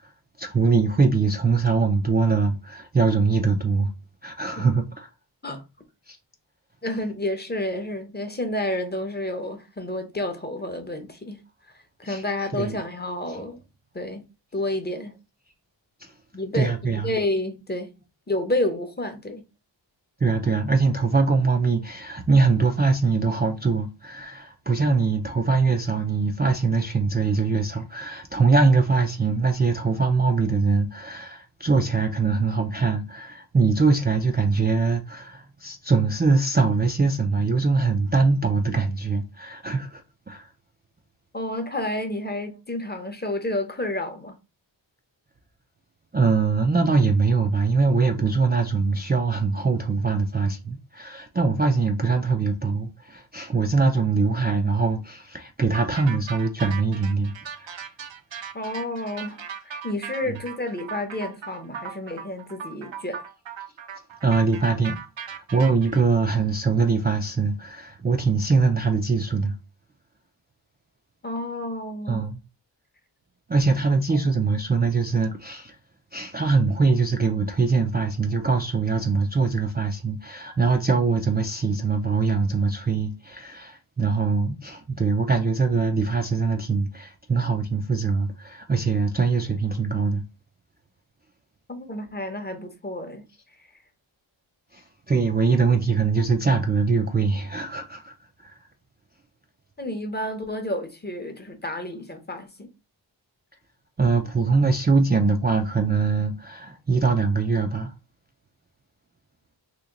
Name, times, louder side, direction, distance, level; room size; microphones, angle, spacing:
voice 1, 0.4-3.9 4.2-5.1 6.1-6.2 6.9-7.0 12.0-12.3 12.5-12.8 16.0-16.1 16.5-17.2 20.2-40.0 40.3-40.5 46.1-57.8 60.2-60.4 64.2-65.0 65.3-69.6 72.1-72.4 73.5-75.8 76.1-90.2 94.7-94.8 95.1-98.1 98.4-98.5 104.0-107.9, right 4 dB, 25° right, 0.3 m, -22 dB
voice 2, 6.8-11.4 12.0-13.6 13.9-14.2 14.5-15.1 16.3-17.9 18.3-19.4 41.3-44.4 58.5-63.2 71.2-72.3 74.1-74.2 91.7-93.2 99.8-102.7, left 1 dB, 20° left, 0.7 m, -30 dB
sound 1, 55.7-66.0, right 6 dB, 70° right, 0.7 m, -38 dB
2.9 x 2.8 x 3.7 m
wide cardioid pair, 95°, 46 cm